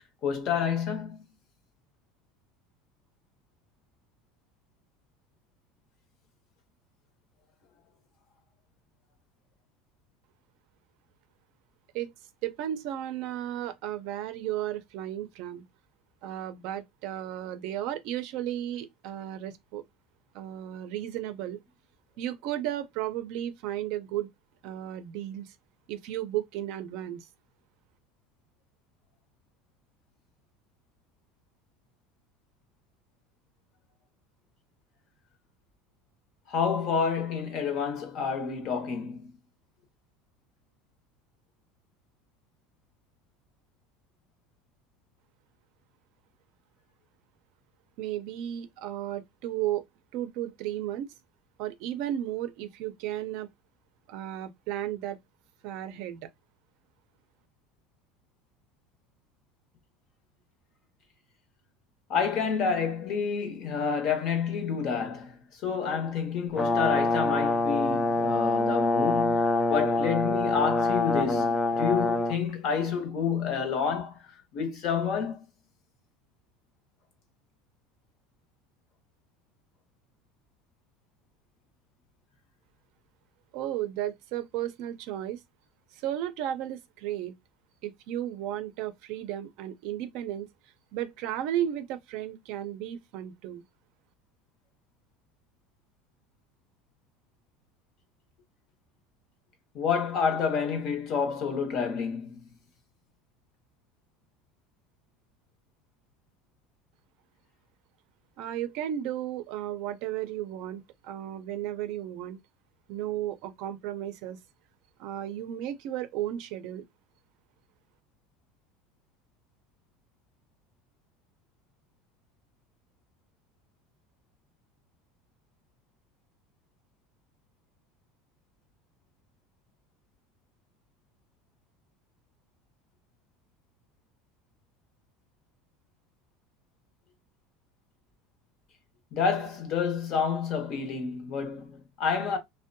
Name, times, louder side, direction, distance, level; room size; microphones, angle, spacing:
voice 1, 0.2-1.2 36.5-39.3 62.1-69.4 69.7-74.2 74.5-75.4 99.7-102.4 139.1-142.4, left 6 dB, 45° left, 0.8 m, -29 dB
voice 2, 12.4-15.6 16.2-19.8 20.3-21.6 22.2-24.3 24.6-25.5 25.9-27.3 48.0-49.8 50.1-51.1 51.6-53.5 54.1-55.2 55.6-56.2 83.5-85.4 85.9-87.3 87.8-90.5 90.9-93.6 108.4-112.4 112.9-114.4 115.0-116.8, right 12 dB, 60° right, 0.5 m, -34 dB
Brass instrument, 66.6-72.4, left 3 dB, 20° left, 0.4 m, -25 dB
2.6 x 2.1 x 2.6 m
cardioid pair, 160°, 0 cm